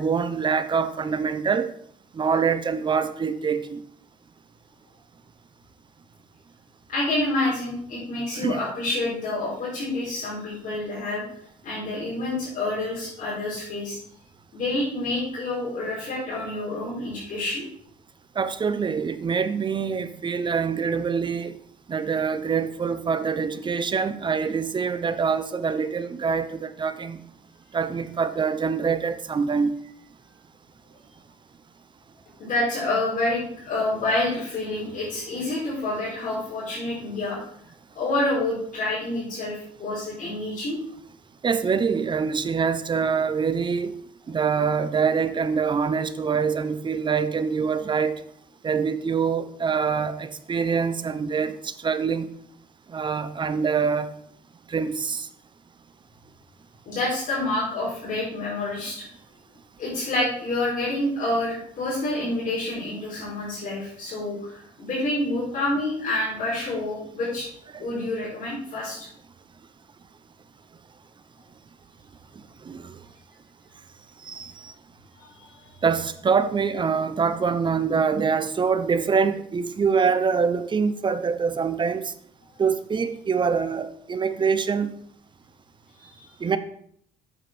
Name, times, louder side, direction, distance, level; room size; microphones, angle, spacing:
voice 1, 0.0-1.7 2.1-3.8 8.3-8.6 18.4-21.5 21.9-27.2 27.7-29.7 41.4-43.9 44.3-48.2 48.6-52.3 52.9-54.1 54.7-55.3 67.7-67.8 72.7-72.9 74.3-74.7 75.8-82.1 82.6-84.9 86.4-86.6, right 6 dB, 30° right, 0.7 m, -25 dB
voice 2, 6.9-11.2 11.6-14.0 14.5-17.6 32.4-37.4 37.9-40.8 56.9-59.1 59.8-67.5 67.8-69.1 75.2-75.7 86.0-86.3, left 2 dB, 50° left, 4.2 m, -28 dB
8.2 x 7.3 x 4.4 m
cardioid pair, 110°, 17 cm